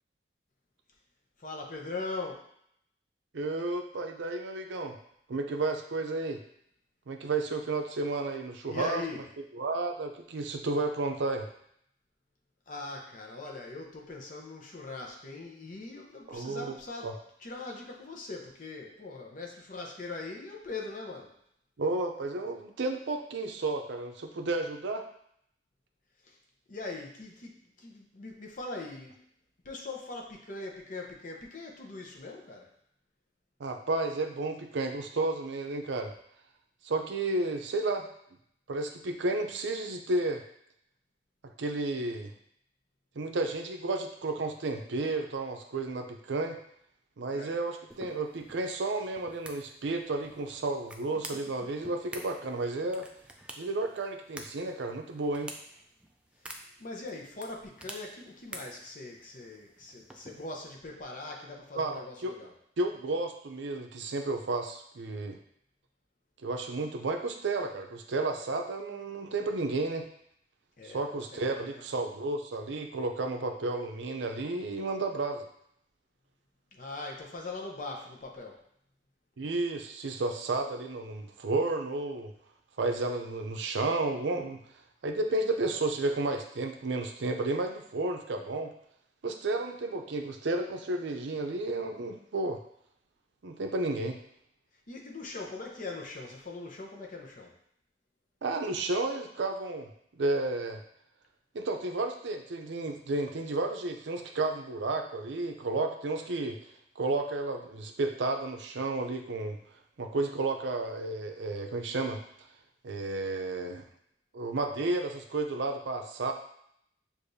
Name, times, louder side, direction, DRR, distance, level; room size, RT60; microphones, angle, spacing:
voice 1, 1.4-2.3 8.7-9.2 12.7-17.1 17.4-21.3 26.2-26.4 26.7-29.2 29.6-32.7 47.3-47.5 56.8-62.5 70.8-71.0 71.3-71.8 76.7-78.6 94.9-97.6, left 3 dB, 45° left, 0 dB, 0.7 m, -41 dB
voice 2, 3.3-5.0 5.3-6.4 7.1-9.0 9.5-11.5 16.3-16.8 17.0-17.2 21.8-25.0 33.6-36.1 36.8-38.1 38.7-40.4 41.4-42.3 43.2-46.6 47.2-53.1 53.6-55.5 61.8-62.3 62.8-65.4 66.4-70.1 70.8-75.5 79.4-82.3 82.8-84.6 85.0-88.7 89.2-92.6 93.4-94.2 98.4-99.9 100.2-100.8 101.5-106.6 107.0-109.6 110.0-112.2 112.8-113.9 114.3-116.3, right 2 dB, 75° right, 5 dB, 0.5 m, -32 dB
sound 1, 47.9-60.8, right 1 dB, 5° right, 0.3 m, -49 dB
6.5 x 2.6 x 2.6 m, 0.71 s
head